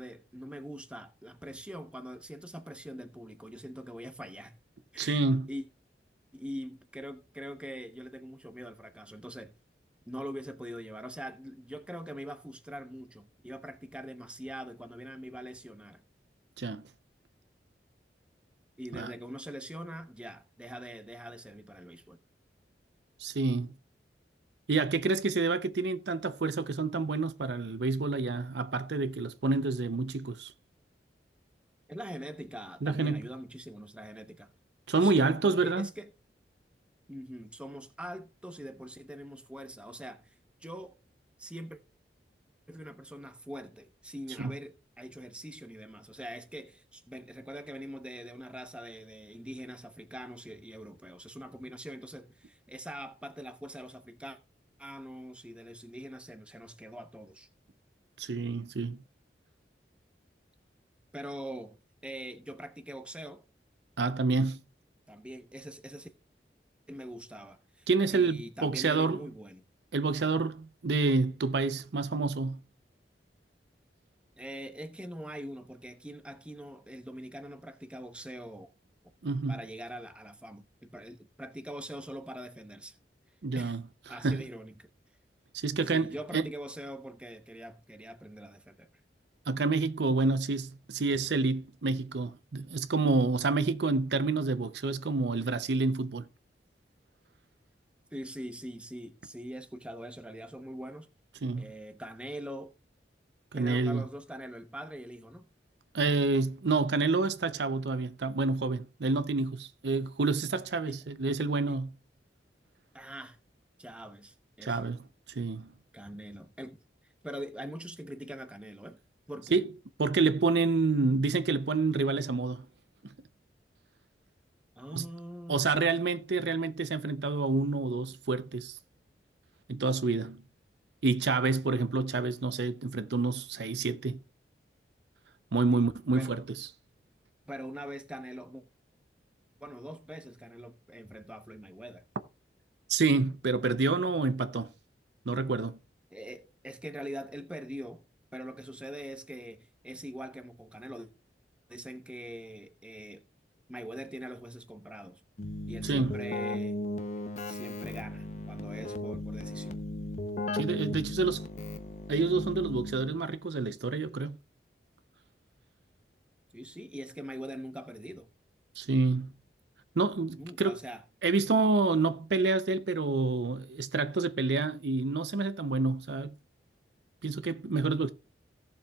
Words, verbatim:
no me gusta la presión, cuando siento esa presión del público, yo siento que voy a fallar. Sí, Y, y creo, creo que yo le tengo mucho miedo al fracaso, entonces no lo hubiese podido llevar. O sea, yo creo que me iba a frustrar mucho, iba a practicar demasiado y cuando viene me iba a lesionar. ya. Y desde Ah, que uno se lesiona, ya, deja de, deja de servir para el béisbol. sí. ¿Y a qué crees que se deba que tienen tanta fuerza o que son tan buenos para el béisbol allá? Aparte de que los ponen desde muy chicos. Es la genética La también, genética. ayuda muchísimo nuestra genética. Son muy Sí, altos, porque ¿verdad? es que ujú, somos altos y de por sí tenemos fuerza. O sea, yo siempre fui una persona fuerte, sin Sí, haber hecho ejercicio ni demás. O sea, es que ven- recuerda que venimos de, de una raza de, de indígenas, africanos y, y europeos. Es una combinación. Entonces, esa parte de la fuerza de los africanos y de los indígenas se, se nos quedó a todos. sí, sí. Pero eh, yo practiqué boxeo Ah, también. también. Ese, ese sí me gustaba. ¿Quién es el Y también era boxeador, muy bueno. el boxeador de tu país más famoso? Eh, es que no hay uno, porque aquí, aquí no, el dominicano no practica boxeo Ujú, para llegar a la, a la fama. Él, pra- él practica boxeo solo para defenderse. ya. Así de irónico. Sí, es que acá Sí, en, yo practiqué en- boxeo porque quería, quería aprender a defenderme. acá en México, bueno, sí es, sí es elite México. Es como, o sea, México en términos de boxeo es como el Brasil en fútbol. Sí, sí, sí, sí, sí, he escuchado eso. En realidad son muy buenos. Sí, Eh, Canelo, tienen a Canelo. los dos Canelo, el padre y el hijo, ¿no? Eh, no, Canelo está chavo todavía, está bueno, joven. Él no tiene hijos. Eh, Julio César Chávez, él es el bueno Ah, Chávez, ese, Chávez, sí. Canelo. El- pero hay muchos que critican a Canelo, ¿eh? ¿Por qué? Sí, porque le ponen, dicen que le ponen rivales a modo. O, s- o sea, Ah, realmente, realmente se ha enfrentado a uno o dos fuertes en toda su vida. Y Chávez, por ejemplo, Chávez, no sé, enfrentó unos seis, siete, muy, muy, muy, muy bueno, fuertes. pero una vez Canelo, bueno, dos veces Canelo enfrentó a Floyd Mayweather. Sí, pero perdió o no empató. No recuerdo. Eh, es que en realidad él perdió, pero lo que sucede es que es igual que con Canelo. Dicen que eh, Mayweather tiene a los jueces comprados y él Sí, siempre, siempre gana cuando es por, por decisión. sí, de, de hecho, es de los, ellos dos son de los boxeadores más ricos de la historia, yo creo. Sí, sí, y es que Mayweather nunca ha perdido, Sí. No, nunca, o creo, sea, he visto no peleas de él, pero extractos de pelea y no se me hace tan bueno. O sea, pienso que hay mejores box-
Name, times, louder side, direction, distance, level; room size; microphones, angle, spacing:
voice 1, 0.0-4.5 4.9-5.7 6.3-9.5 10.1-16.0 18.8-22.2 31.9-34.5 35.0-36.1 37.1-40.9 41.4-41.8 42.7-54.4 54.8-57.5 61.1-61.8 62.0-63.4 65.1-66.1 66.9-69.6 74.4-78.7 79.5-83.0 83.5-83.8 84.1-84.9 85.8-88.9 98.1-101.1 101.6-102.7 103.5-105.5 110.8-111.0 111.7-111.8 112.9-113.4 113.8-114.8 115.9-116.8 117.2-119.0 119.3-119.6 124.8-125.8 135.7-136.3 137.5-138.6 139.6-142.0 146.1-148.0 148.3-151.1 151.7-153.2 153.7-155.2 155.7-156.8 157.5-159.8 166.5-168.3 170.4-171.0, equal, 5° right, 0.9 m, -43 dB
voice 2, 5.0-5.5 16.6-16.8 18.9-19.1 23.2-23.7 24.7-30.5 32.8-33.2 34.9-35.9 44.4-44.5 58.2-59.0 64.0-64.6 67.9-69.2 69.9-72.6 79.2-79.6 83.4-83.8 84.2-84.4 85.5-86.5 89.5-96.2 101.4-101.7 103.5-104.1 105.9-111.9 114.6-115.1 115.4-115.7 119.5-119.7 120.0-122.7 124.9-125.0 125.5-128.8 129.7-130.4 131.0-134.2 135.5-136.7 142.9-144.7 145.3-145.8 155.8-156.2 160.5-161.4 162.1-164.4 168.8-169.3 170.0-170.8 171.2-176.3 177.2-178.1, right 3 dB, 80° right, 0.6 m, -28 dB
Keyboard (musical), 155.4-163.3, left 1 dB, 40° left, 0.7 m, -36 dB
16.5 x 7.2 x 2.3 m
head